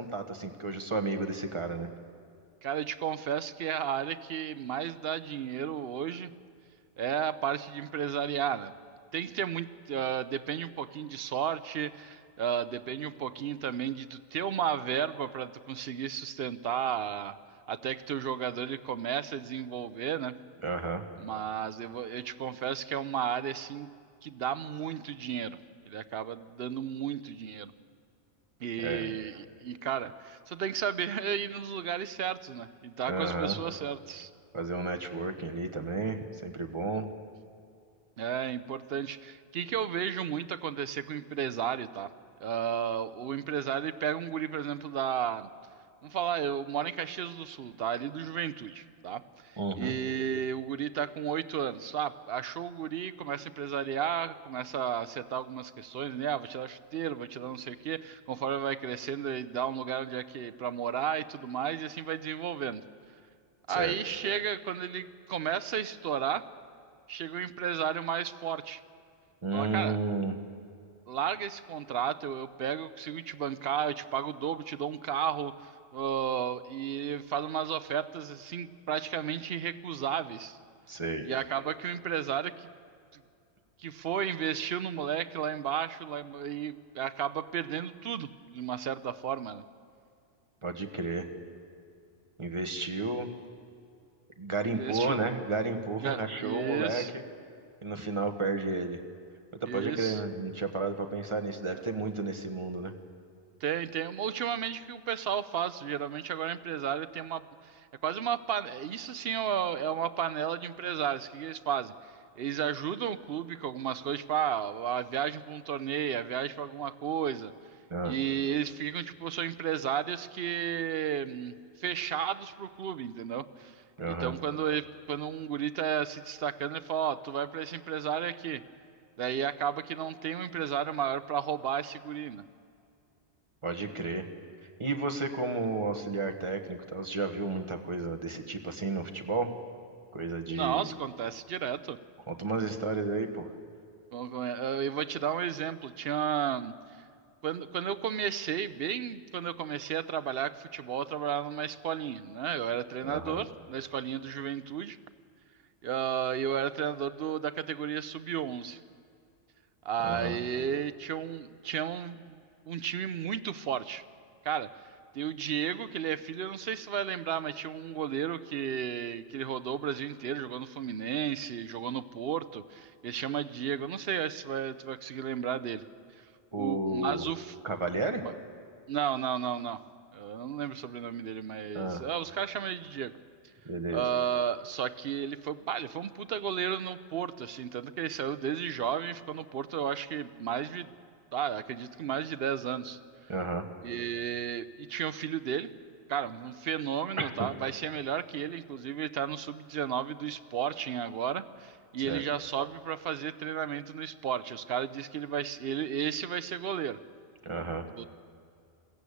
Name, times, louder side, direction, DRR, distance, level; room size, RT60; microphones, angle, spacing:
voice 1, 0.0-1.9 20.6-21.0 28.8-29.2 33.1-33.6 34.5-37.1 49.6-49.9 63.7-63.9 69.4-70.3 80.9-81.3 90.6-91.3 92.4-93.3 94.4-97.0 97.8-99.0 99.6-102.9 117.9-118.2 124.0-124.3 133.6-134.3 134.8-139.5 140.1-140.9 142.3-143.5 153.0-153.4 160.0-160.4 176.5-177.2 177.6-178.2 181.7-182.0 183.6-184.1 193.3-193.6 197.2-197.5 202.1-202.3 207.4-207.9, right 3 dB, 25° right, 6 dB, 1.2 m, -32 dB
voice 2, 2.6-6.3 7.0-8.7 9.1-17.4 17.7-20.4 21.2-23.9 24.2-25.6 25.9-27.7 28.6-34.3 38.2-42.1 42.4-45.5 46.0-62.8 63.7-66.5 67.1-68.8 69.5-70.0 71.1-80.6 81.2-82.7 83.8-89.6 94.6-95.2 96.0-97.1 99.7-100.2 103.6-111.9 112.4-117.5 118.0-128.6 129.2-132.4 140.5-142.0 144.1-146.7 147.4-155.0 155.8-158.8 159.8-164.0 164.4-164.7 165.1-175.8 176.6-177.5 178.9-179.8 180.1-183.1 183.9-190.9 191.3-193.0 193.8-195.7 196.1-207.0 208.0-208.1, right 9 dB, 65° right, 14 dB, 0.8 m, -33 dB
21.5 x 15.5 x 8.4 m, 2.4 s
omnidirectional pair, 1.2 m